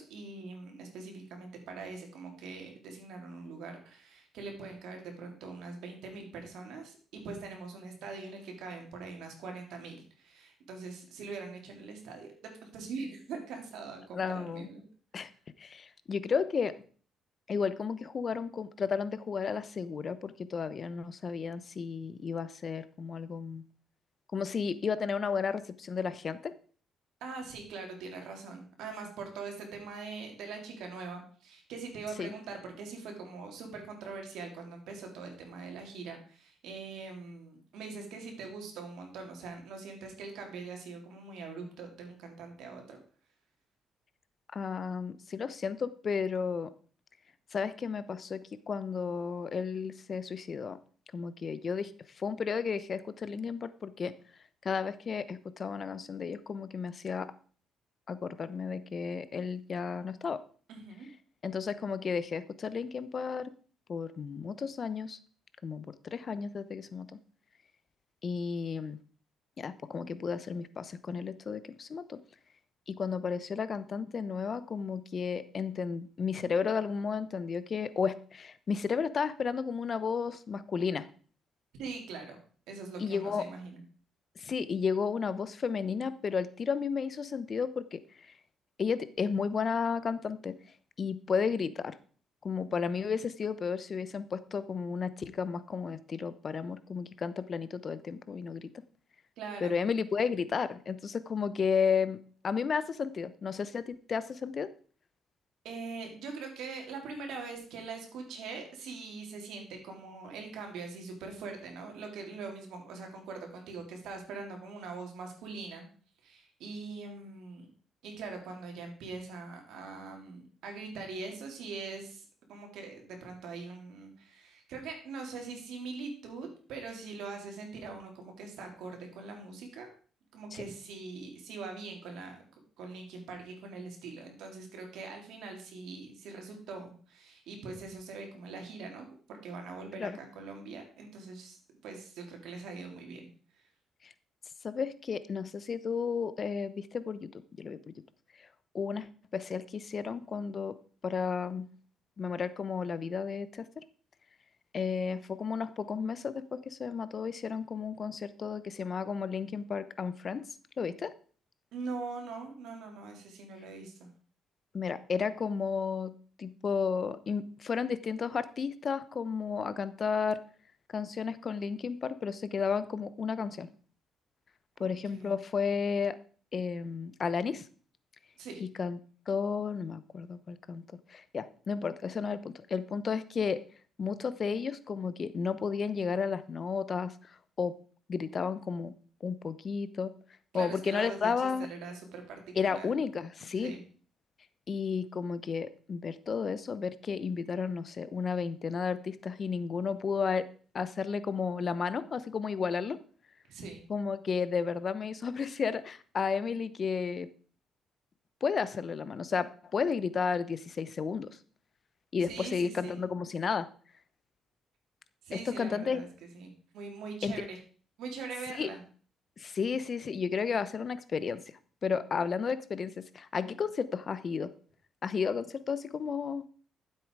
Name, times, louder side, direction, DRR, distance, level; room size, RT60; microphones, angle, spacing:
voice 1, 0.0-14.9 27.2-43.0 60.7-61.1 81.7-82.4 82.7-83.8 99.4-99.8 105.6-115.9 116.2-117.7 118.0-129.9 130.3-132.4 132.8-143.3 161.7-164.1 174.8-175.3 178.4-178.6 190.5-192.9 193.5-193.8 203.5-203.8 212.2-213.0 215.2-217.6 218.0-218.8, right 4 dB, 85° right, 3 dB, 3.3 m, -43 dB
voice 2, 14.1-14.7 15.1-15.3 15.6-16.8 17.5-23.6 24.3-26.5 32.2-32.3 44.5-46.7 47.5-50.8 51.1-51.9 52.2-54.1 54.6-57.3 58.1-60.4 61.4-63.5 63.9-65.2 65.6-67.2 68.2-69.0 69.6-72.2 72.9-81.1 83.0-83.4 84.4-88.0 88.8-90.5 91.0-92.0 92.4-98.7 99.6-104.7 140.0-140.2 144.0-144.1 144.6-147.3 147.6-147.9 148.7-150.8 151.0-151.7 152.2-153.7 154.7-160.4 160.8-161.1 164.7-170.4 170.9-173.7 174.8-176.2 176.5-177.6 178.6-179.0 179.3-180.8 181.1-183.6 184.0-187.8 188.1-188.9 189.2-190.1 190.5-191.7 192.5-193.7 194.7-200.5 200.7-203.0 203.9-207.3 208.4-209.5 209.7-211.4 212.1-213.7 215.3-216.0 217.2-217.3 218.5-218.7 219.4-221.4 221.8-224.5 225.0-226.5, left 6 dB, 45° left, 14 dB, 0.9 m, -33 dB
13.0 x 7.9 x 4.7 m, 0.43 s
cardioid pair, 90°, 0 cm